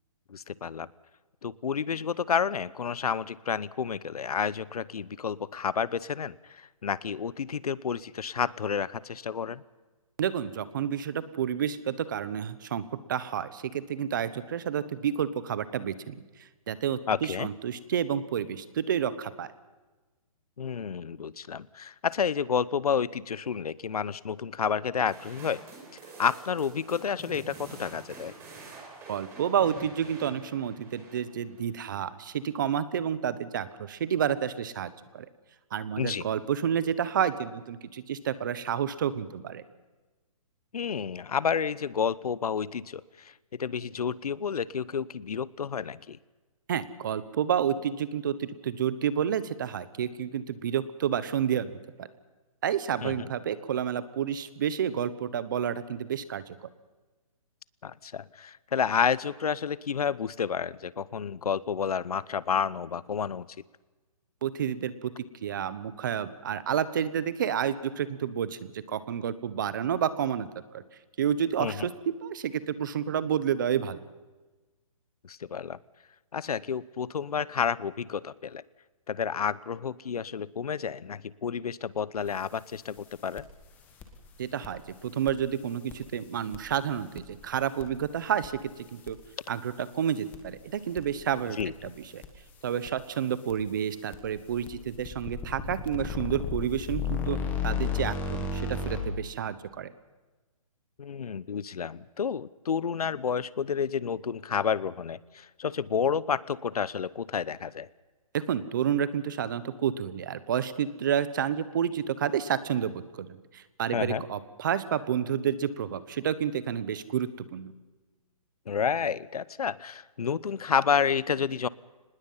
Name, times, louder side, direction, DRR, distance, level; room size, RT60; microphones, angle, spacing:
voice 1, 0.3-0.9 1.4-9.6 17.1-17.5 20.6-25.6 26.2-28.3 36.0-36.2 40.7-43.0 43.5-46.2 53.0-53.3 57.8-63.5 71.6-71.9 75.2-75.8 76.3-78.6 79.1-83.4 91.6-91.7 101.0-107.9 113.9-114.2 118.7-121.7, left 7 dB, 90° left, 20 dB, 0.9 m, -30 dB
voice 2, 10.2-16.2 16.7-19.5 29.1-35.3 35.7-39.6 46.7-52.1 52.6-56.6 64.4-65.1 65.4-70.5 70.7-70.8 71.2-74.0 84.4-89.2 89.5-92.2 92.6-99.9 108.3-117.7, right 8 dB, 35° right, 15 dB, 1.0 m, -30 dB
sound 1, 25.1-31.6, right 4 dB, 10° right, 5.1 m, -47 dB
sound 2, 82.3-82.4 83.4-83.6 84.0-84.2 84.6-84.8 85.3-85.4 85.9-86.0 86.5-86.6 87.2-87.4 87.8-88.0 88.4-88.6 89.1-89.2 90.3-90.6 91.0-91.2 91.6-91.8 92.2-92.3 92.9-93.0 93.5-93.6 94.1-99.0, left 5 dB, 10° left, 1.4 m, -33 dB
25.0 x 20.0 x 5.6 m, 1.2 s
hypercardioid pair, 175°, 19 cm